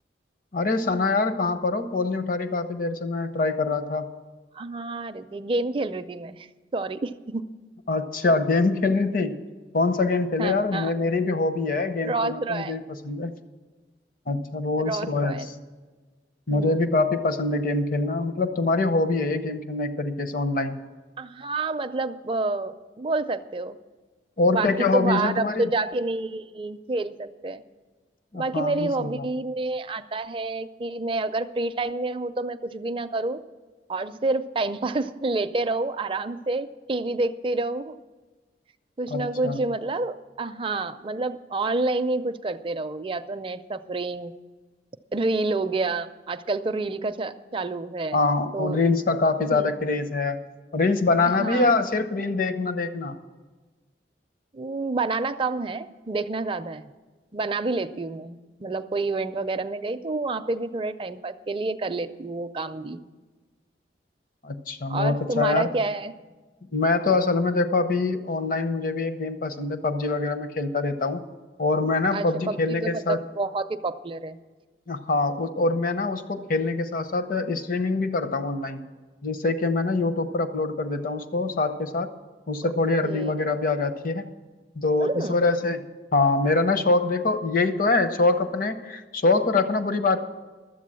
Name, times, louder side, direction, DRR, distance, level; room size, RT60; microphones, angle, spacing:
voice 1, 0.5-4.1 7.9-9.4 9.7-13.3 14.3-15.5 16.5-20.9 24.4-25.7 28.3-29.3 39.1-39.6 48.1-50.4 50.7-53.2 64.4-65.7 66.7-71.2 71.6-73.2 74.9-78.8 79.2-82.1 82.5-84.3 84.8-85.9 86.1-90.2, left 3 dB, 50° left, 9 dB, 0.8 m, -24 dB
voice 2, 4.5-6.5 6.7-7.5 10.4-10.9 12.0-12.8 14.8-15.5 16.5-16.9 21.2-23.8 24.4-27.6 28.3-33.4 33.9-38.0 39.0-44.3 45.1-48.2 48.5-48.8 49.4-49.7 51.3-51.7 54.5-56.9 57.3-63.0 64.9-66.1 72.1-74.4 82.6-82.7 83.0-83.5 85.0-85.5, right 3 dB, 30° right, 9 dB, 0.4 m, -28 dB
12.5 x 8.0 x 7.5 m, 1.3 s
head